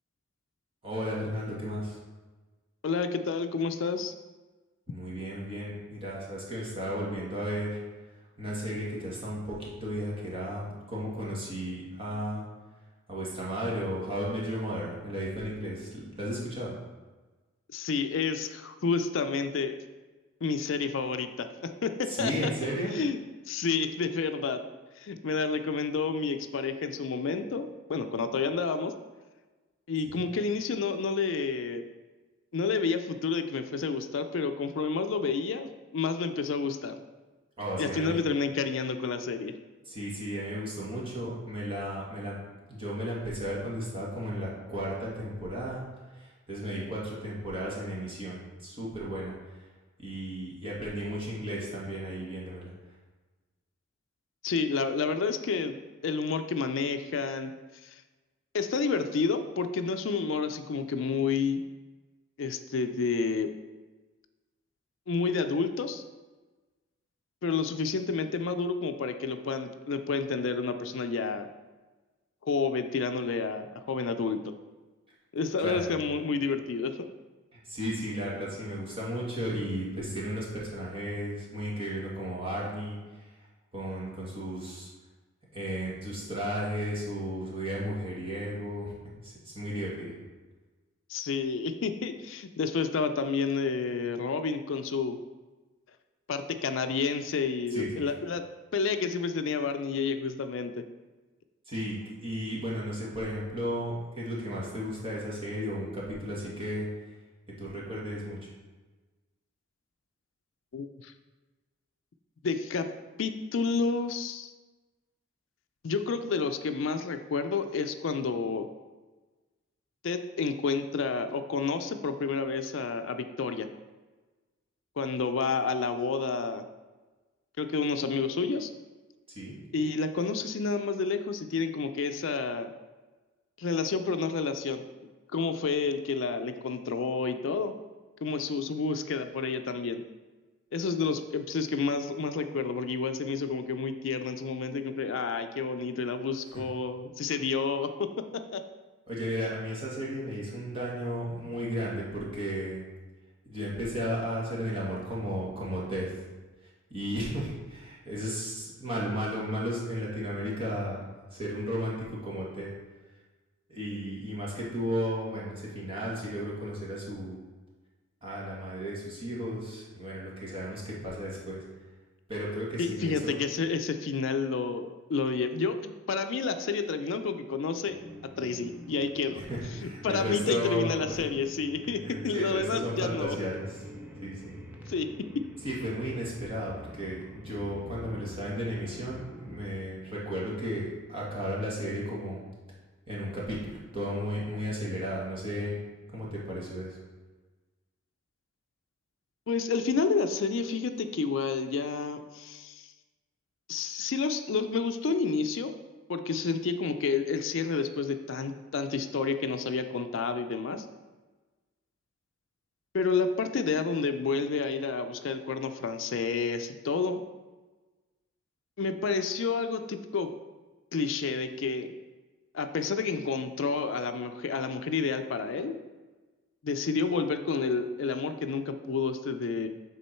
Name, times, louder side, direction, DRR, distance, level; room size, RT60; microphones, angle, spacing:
voice 1, 0.8-2.0 4.9-7.8 8.4-12.4 13.1-16.7 22.1-22.9 30.0-30.2 37.6-38.2 39.9-42.4 42.7-45.9 46.1-49.6 50.0-52.7 75.6-75.8 77.7-83.0 83.7-84.9 85.5-89.0 89.2-90.1 97.7-98.0 101.7-106.9 107.6-108.4 129.3-129.6 149.1-152.8 153.5-156.2 156.9-161.0 161.3-162.7 163.7-167.4 168.2-171.6 172.3-173.3 179.3-181.2 182.0-183.8 184.2-184.6 185.6-192.4 193.1-195.8 196.1-197.0, equal, 30° right, -5 dB, 1.7 m, -34 dB
voice 2, 2.8-4.1 17.7-19.8 20.4-22.5 22.9-23.2 23.5-24.6 25.0-28.9 29.9-31.8 32.5-36.9 37.8-39.5 54.4-57.5 57.8-57.9 58.5-61.6 62.4-63.5 65.1-66.0 67.4-71.5 72.4-74.4 75.3-77.1 91.1-95.2 96.3-98.4 98.7-100.7 110.7-111.1 112.4-112.9 113.2-114.5 115.8-118.7 120.0-123.7 125.0-126.6 127.6-128.7 129.7-132.7 133.6-134.8 135.3-137.7 138.2-140.0 140.7-148.6 172.8-178.0 178.4-179.4 179.8-183.4 184.9-185.1 185.3-185.4 199.5-202.9 203.7-205.7 206.1-210.9 212.9-217.2 218.8-220.3 220.9-221.9 222.5-225.8 226.6-229.7, left 5 dB, 70° left, 8 dB, 0.4 m, -30 dB
sound 1, 177.9-189.7, equal, 10° right, 0.5 m, -46 dB
8.2 x 3.8 x 4.3 m, 1.2 s
head